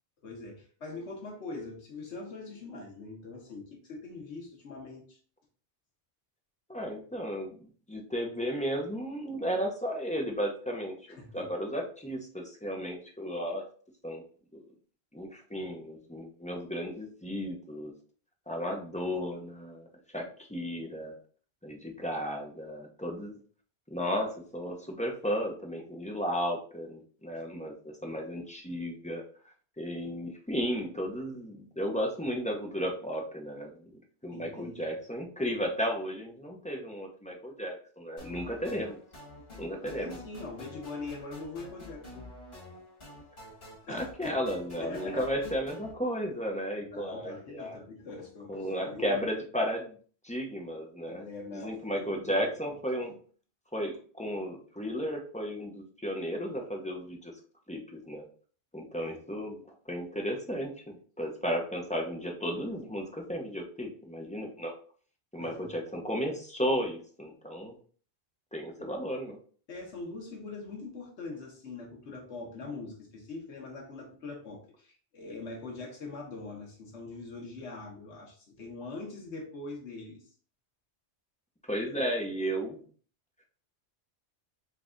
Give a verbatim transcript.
Pois é. Mas me conta uma coisa, o Silvio Santos não existe mais, né? Então, assim, o que que você tem visto ultimamente? Ah, então, de T V mesmo era só ele, basicamente. Agora os artistas realmente que eu gosto são, enfim, os meus grandes ídolos. A Madonna, a Shakira, Lady Gaga, todos. Nossa, eu sou super fã também, Cyndi Lauper, né? Mas essa mais antiga. Enfim, todos. Eu gosto muito da cultura pop, né? O Michael Entendi. Jackson é incrível. Até hoje a gente não teve um outro Michael Jackson, né? Nunca teremos. Nunca Tem teremos. sim, ó, o Bad Bunny agora não vou Jackson. Aquela, né? Nunca vai ser a mesma coisa, né? Igual Não, tá a, brincando, tô brincando, a quebra de paradigmas, né? É, Dizem que não, o Michael Jackson foi um. Foi com o Thriller, foi um dos pioneiros a fazer os videoclipes, né? Então isso foi interessante. Para para pensar hoje em dia, todas as músicas têm videoclipe, imagina que não. E o Michael Jackson começou isso, então tem o seu valor, né? É, são duas figuras muito importantes, assim, na cultura pop, na música específica, né, mas na, na cultura pop. É, Michael Jackson e Madonna, assim, são divisores de água, eu acho. Assim, tem um antes e depois deles. Pois é, e eu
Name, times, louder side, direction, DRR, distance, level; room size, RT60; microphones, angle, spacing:
voice 1, 0.2-5.2 11.1-11.5 34.3-34.9 38.2-38.5 39.8-42.2 43.8-44.3 44.8-45.5 46.8-49.2 51.1-52.5 59.0-59.2 65.4-65.7 68.8-68.9 69.7-80.2, left 3 dB, 85° left, 0 dB, 1.4 m, -43 dB
voice 2, 6.7-13.6 14.0-14.2 14.5-14.6 15.1-17.9 18.5-19.9 20.1-21.2 21.6-23.4 23.9-29.2 29.8-33.9 34.2-39.0 39.6-40.2 43.9-47.8 48.5-50.0 50.2-51.2 51.5-53.1 53.7-57.3 57.7-58.3 58.7-64.7 65.3-67.8 68.5-69.4 81.7-82.8, equal, 10° left, 0 dB, 0.5 m, -34 dB
sound 1, 38.2-45.9, left 1 dB, 60° left, 2.1 m, -48 dB
4.0 x 2.4 x 3.7 m, 0.43 s
omnidirectional pair, 1.1 m